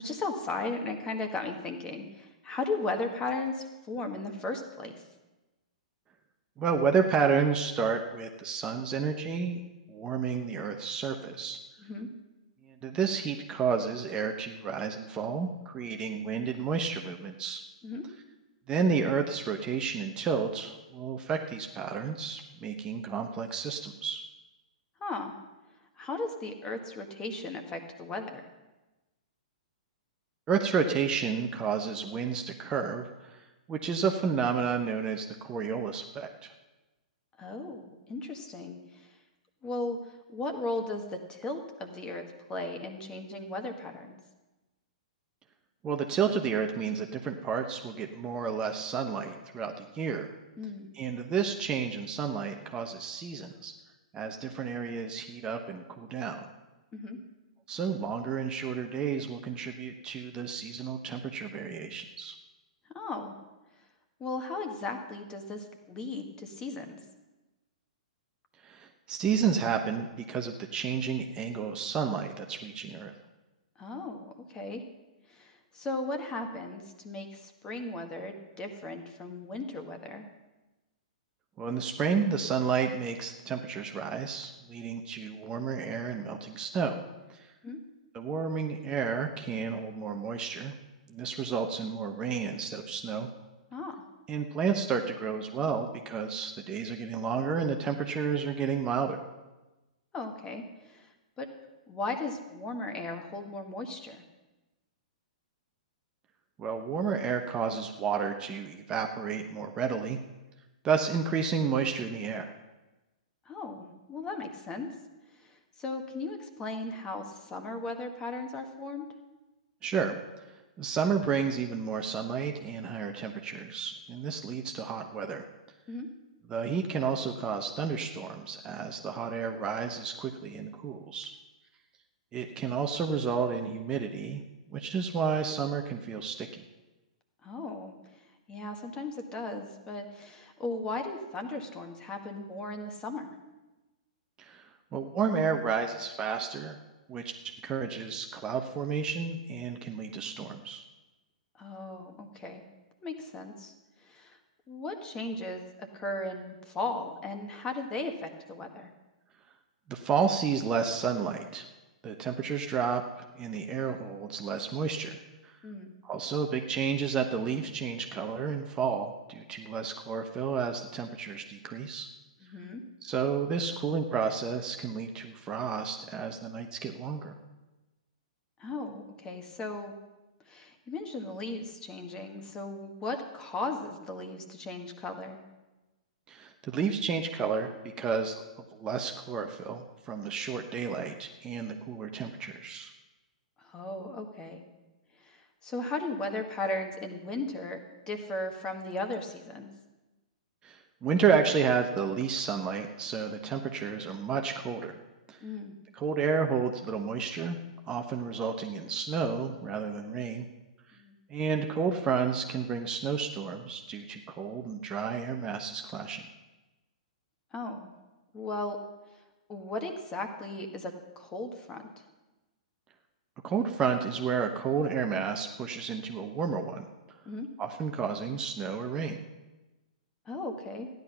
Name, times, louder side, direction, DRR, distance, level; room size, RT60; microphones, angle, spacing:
voice 1, 0.0-5.0 11.8-12.1 17.8-18.0 25.0-25.3 26.0-28.5 37.4-39.1 39.6-42.2 42.5-44.2 50.6-50.9 56.9-57.2 62.9-63.4 64.2-67.0 73.8-74.8 75.3-80.2 87.6-87.8 93.7-94.0 100.1-101.1 101.4-101.5 101.9-104.2 113.4-114.9 115.4-119.1 125.9-126.1 137.4-137.9 138.5-143.3 151.6-152.6 153.0-153.7 154.0-154.4 154.7-158.9 165.6-165.9 172.4-172.8 178.6-179.9 180.5-185.4 193.6-194.6 195.2-197.8 198.1-199.7 205.4-205.7 210.9-211.2 217.5-217.9 218.3-218.8 219.5-222.1 227.2-227.5 230.2-230.9, left 2 dB, 20° left, 6 dB, 1.7 m, -36 dB
voice 2, 6.6-9.6 9.9-11.6 12.7-17.6 18.7-24.2 30.5-33.4 33.7-36.3 45.8-50.3 50.9-53.7 54.1-56.4 57.7-62.3 68.6-73.1 81.6-87.0 87.3-87.5 88.1-90.7 91.1-93.3 94.3-99.2 106.6-110.2 110.8-112.5 119.8-120.1 120.8-125.4 126.5-131.3 132.3-134.4 134.7-136.5 144.4-146.8 147.1-150.8 159.9-161.7 162.0-163.0 163.3-165.5 166.0-172.1 173.0-177.3 186.3-187.7 188.0-188.4 188.7-192.9 200.6-205.0 205.3-205.4 205.9-207.6 207.9-210.4 211.3-216.2 223.4-226.9 227.6-229.2, right 6 dB, 25° right, 4 dB, 1.1 m, -31 dB
15.0 x 10.5 x 5.7 m, 1.1 s
figure-of-eight pair, 110°, 4 cm